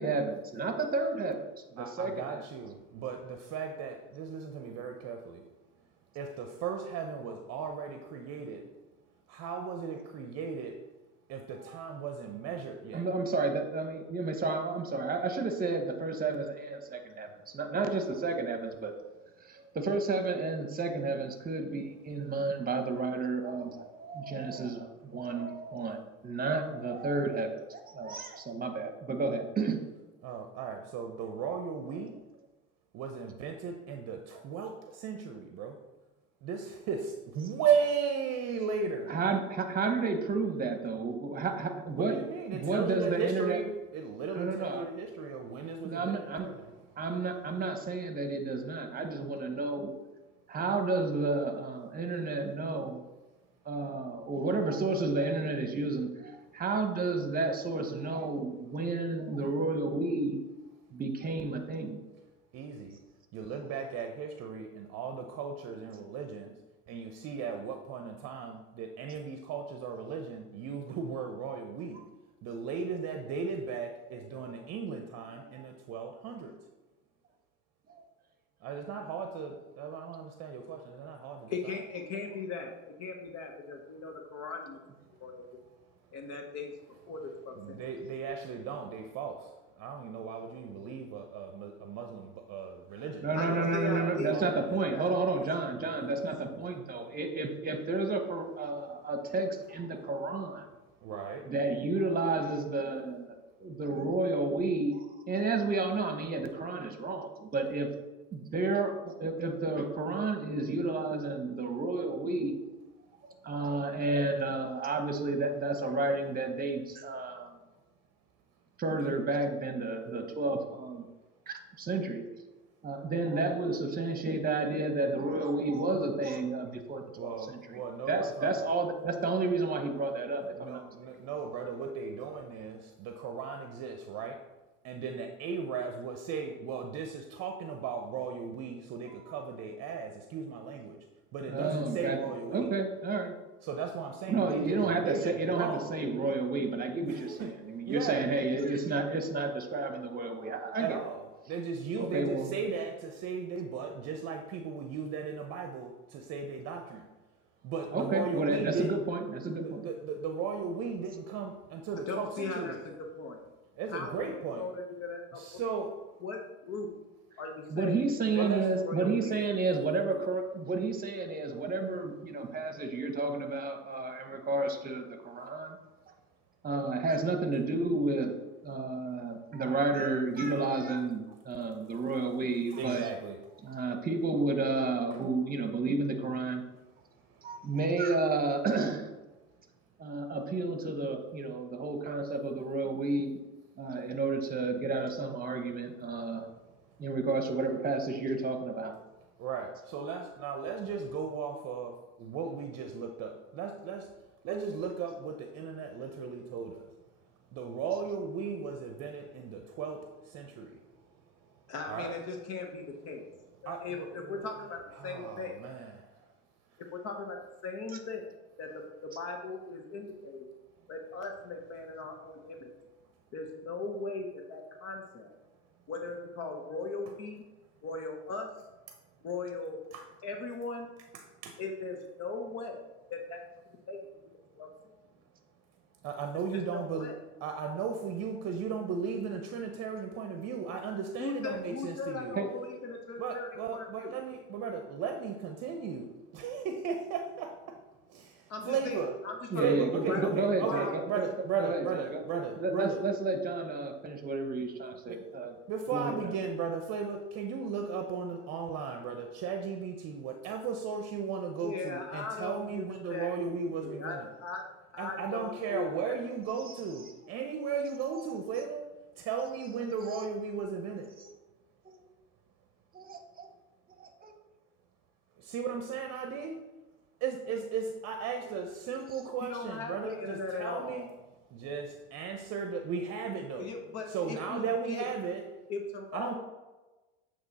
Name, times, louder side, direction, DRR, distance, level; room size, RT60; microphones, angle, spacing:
voice 1, 0.0-2.4 12.9-18.9 19.4-29.8 39.1-42.2 42.5-43.6 44.3-44.8 45.8-46.5 47.0-49.9 50.5-53.0 53.6-60.4 60.9-62.0 74.3-74.5 75.3-75.5 93.2-100.7 101.5-107.9 108.3-112.6 113.2-117.5 118.8-121.1 121.5-122.2 122.8-127.8 128.1-130.8 139.3-139.4 141.5-142.2 142.5-143.3 144.3-151.0 152.0-152.5 157.9-159.8 167.7-175.8 176.6-178.3 178.6-183.0 183.6-186.6 187.4-189.1 190.0-193.3 193.8-196.5 197.0-198.9 242.4-242.5 249.5-251.0 251.6-255.5 255.9-256.3 271.8-272.0 272.9-273.5 274.0-274.3, right 3 dB, 25° right, 6 dB, 1.0 m, -31 dB
voice 2, 1.8-5.4 6.1-8.6 9.3-10.8 11.3-13.0 30.2-32.2 32.9-35.8 36.4-39.1 41.9-47.0 62.5-63.0 63.3-66.5 66.9-72.0 72.4-76.5 78.6-81.5 87.6-89.5 89.8-94.8 101.0-101.5 127.1-128.6 130.1-130.2 130.5-134.4 134.8-141.0 141.3-142.7 143.6-145.9 147.1-147.5 147.9-148.3 150.8-157.1 157.6-159.0 159.6-162.8 163.8-164.6 165.4-166.0 168.3-168.7 182.8-183.4 199.4-204.1 204.4-206.9 207.5-210.8 211.9-212.2 213.7-214.5 214.9-216.1 229.9-230.0 231.1-231.6 236.0-237.1 237.4-242.3 243.2-247.8 248.1-249.2 249.6-253.0 255.1-255.2 255.7-264.3 265.0-268.9 269.2-271.1 275.4-276.6 277.2-281.1 281.5-283.7 284.1-285.4 286.1-286.4, right 6 dB, 50° right, 5 dB, 0.7 m, -36 dB
voice 3, 81.5-82.7 83.0-84.8 85.2-85.5 86.1-86.7 87.1-87.8 93.3-94.5 94.9-95.0 95.3-95.5 96.0-96.3 162.1-163.4 163.9-165.6 166.2-166.9 167.4-168.0 168.3-168.5 168.8-169.4 211.7-213.2 213.6-215.5 216.9-217.4 217.6-218.2 218.6-220.5 220.9-222.7 223.3-225.3 225.9-227.4 227.8-228.5 229.2-229.8 230.2-230.9 231.6-232.8 233.1-233.4 233.9-234.0 234.5-234.9 236.7-237.2 241.2-244.1 248.5-249.7 250.1-250.3 250.6-251.0 261.6-263.3 263.8-264.6 264.9-266.2 279.4-281.0 283.6-285.0 285.7-286.4, left 3 dB, 50° left, 3 dB, 1.1 m, -39 dB
8.1 x 3.0 x 4.1 m, 1.1 s
hypercardioid pair, 90°, 33 cm